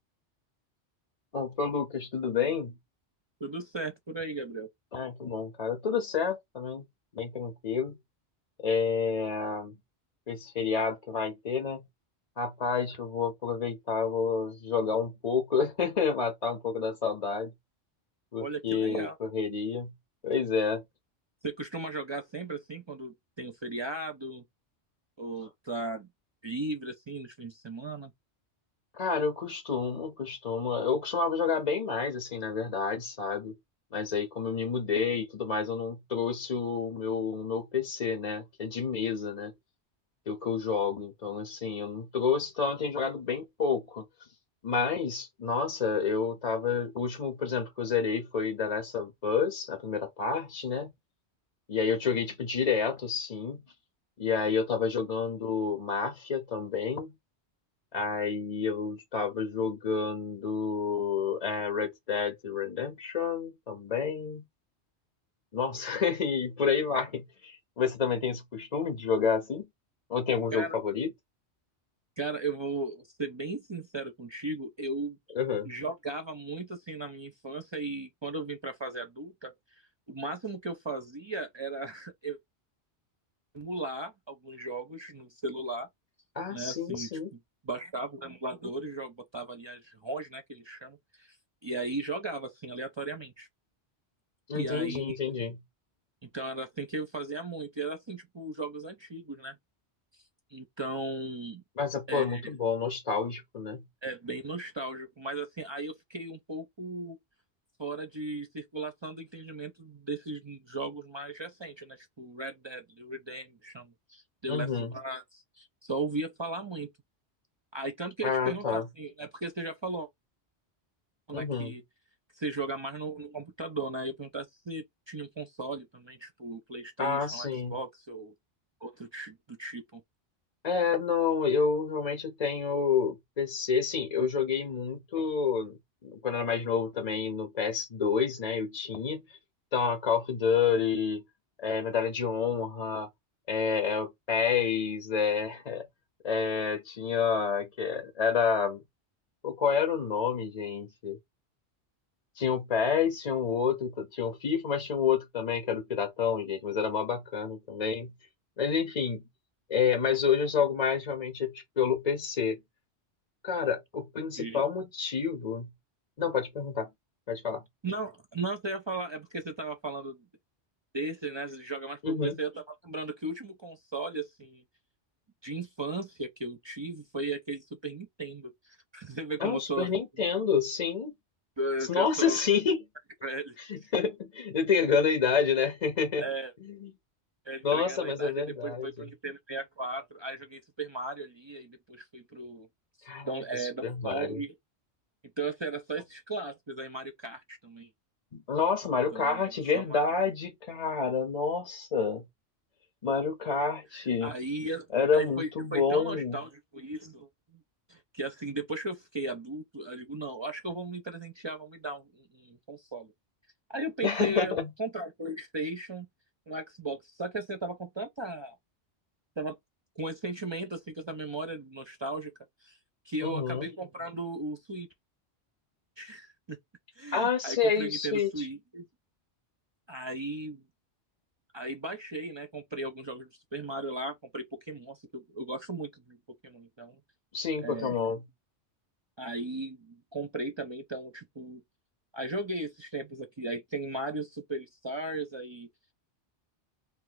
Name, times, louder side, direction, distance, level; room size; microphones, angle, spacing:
voice 1, 1.3-2.7 4.9-6.9 7.1-8.0 8.6-9.7 10.3-11.8 12.4-17.5 18.3-19.9 20.2-20.8 28.9-33.5 33.9-39.5 40.3-44.0 44.6-50.9 51.7-53.6 54.2-57.1 57.9-64.4 65.5-69.7 70.1-71.1 75.3-75.7 86.4-87.3 94.5-95.6 101.8-103.8 114.5-114.9 118.2-118.8 121.3-121.7 127.0-127.8 130.6-139.4 139.7-141.2 141.6-143.1 143.5-145.9 146.2-148.8 149.4-151.2 152.4-158.1 158.6-159.2 159.7-162.6 163.4-165.7 166.2-166.9 167.3-167.6 172.0-172.4 179.4-181.1 181.9-182.8 183.6-186.3 186.6-186.9 187.6-189.1 193.0-193.3 193.6-194.4 198.3-202.3 203.0-204.3 204.9-206.4 214.0-214.7 223.2-223.6 227.1-228.5 237.3-238.2, left 6 dB, 40° left, 0.7 m, -29 dB
voice 2, 3.4-4.7 18.4-19.2 21.4-24.4 25.2-26.1 26.4-28.1 70.5-70.8 72.2-75.2 75.6-79.5 80.1-82.4 83.5-85.9 86.5-87.4 87.6-91.4 91.6-93.5 94.5-95.2 96.2-99.6 100.5-101.6 102.1-102.4 104.0-107.2 107.8-116.9 117.7-120.1 121.3-121.8 122.4-128.3 128.8-130.0 164.4-164.6 167.8-170.3 170.9-174.6 175.4-178.5 178.9-179.9 181.6-182.4 183.2-183.6 186.2-186.5 187.5-192.7 193.0-194.5 195.4-197.9 199.1-199.4 199.7-200.0 204.2-204.9 205.1-207.6 207.9-213.1 213.7-216.1 216.5-218.6 219.4-219.6 220.0-222.3 222.6-222.8 223.1-224.9 226.0-226.6 227.0-228.8 229.9-230.6 231.5-236.2 236.4-237.0 237.6-238.0 239.2-241.6 242.1-245.7, right 2 dB, 40° right, 0.4 m, -36 dB
2.5 x 2.3 x 3.8 m
omnidirectional pair, 1.1 m